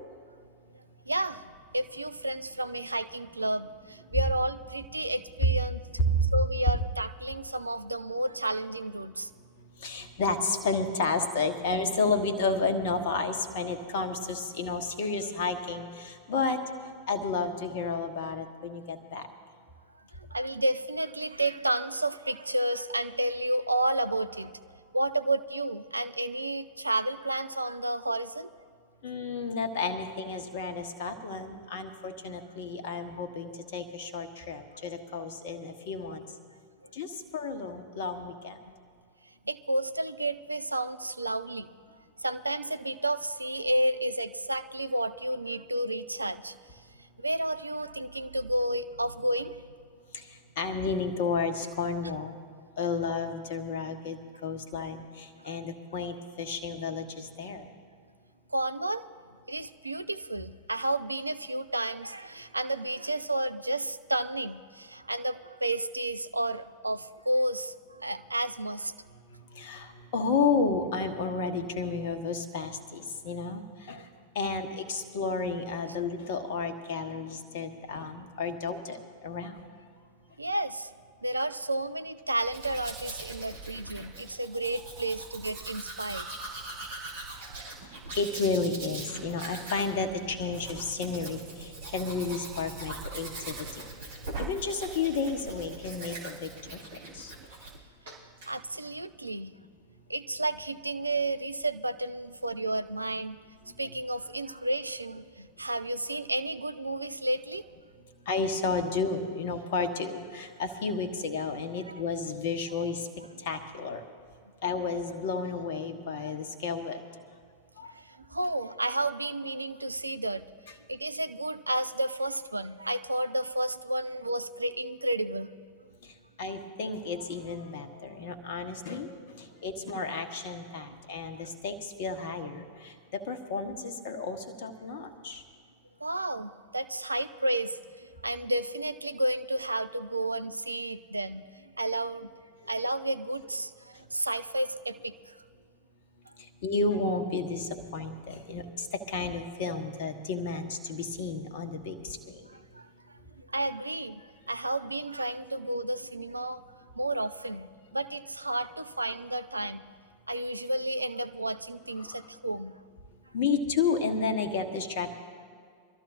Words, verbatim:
Yeah, a few friends from a hiking club. We are all pretty experienced, so we are tackling some of the more challenging routes. That's fantastic. I'm still a bit of a novice when it comes to, you know, serious hiking, but I'd love to hear all about it when you get back. I will definitely take tons of pictures and tell you all about it. What about you? And any travel plans on the horizon? Mm, not anything as grand as Scotland. Unfortunately, I'm hoping to take a short trip to the coast in a few months, just for a long, long weekend. A coastal gateway sounds lovely. Sometimes a bit of sea air is exactly what you need to recharge. Where are you thinking to go of going? I'm leaning towards Cornwall. I love the rugged coastline and the quaint fishing villages there. Cornwall? It is beautiful. I have been a few times and the beaches are just stunning and the pasties are of course a- as must. Oh, I'm already dreaming of those pasties, you know, and exploring uh, the little art galleries that um, are dotted around. Yes, there are so many talented artists in that region. It's a great place to get inspired. It really is. You know, I find that the change of scenery can really spark my creativity. Even just a few days away can make a big difference. Absolutely. It's like hitting a reset button for your mind. Speaking of inspiration, have you seen any good movies lately? I saw Dune, you know, part two, a few weeks ago, and it was visually spectacular. I was blown away by the scale of it. Oh, I have been meaning to see that. It is as good as the first one. I thought the first one was cra- incredible. I think it's even better. You know, honestly, it's more action packed and the stakes feel higher. The performances are also top notch. Wow, that's high praise. I'm definitely going to have to go and see it then. I love I love a good s- sci-fi epic. You won't be disappointed. You know, it's the kind of film that demands to be seen on the big screen. I agree. I have been trying to go the cinema more often, but it's hard to find the time. I usually end up watching things at home. Me too, and then I get distracted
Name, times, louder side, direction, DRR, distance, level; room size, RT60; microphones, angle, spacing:
voice 1, 1.1-5.8 6.3-9.3 20.2-24.6 24.9-28.5 36.8-36.9 39.5-41.7 42.2-46.5 47.0-49.6 55.4-55.6 58.5-59.0 59.5-68.9 80.4-80.9 81.2-86.3 98.5-99.5 100.1-103.4 103.8-107.6 111.9-112.0 117.9-120.5 120.9-125.5 136.0-141.4 141.8-142.3 142.7-145.3 146.3-146.4 152.5-152.9 153.4-154.2 154.5-156.6 157.0-159.8 160.3-162.8, right 1 dB, 80° right, 11 dB, 0.4 m, -31 dB
voice 2, 9.8-16.6 17.1-19.3 29.0-36.2 36.9-38.6 50.1-52.3 52.8-57.7 69.3-74.1 74.3-79.6 87.9-93.8 94.4-97.3 108.2-113.1 113.4-114.0 114.6-117.0 117.8-117.9 126.0-126.1 126.4-135.4 142.6-142.7 146.4-152.5 162.0-162.3 163.3-165.1, left 4 dB, 55° left, 6 dB, 1.3 m, -32 dB
Domestic sounds home sounds, 82.3-97.8 98.1-98.5, right 2 dB, 60° right, 2.8 m, -41 dB
24.5 x 13.5 x 2.8 m, 2.2 s
figure-of-eight pair, 90°, 0 cm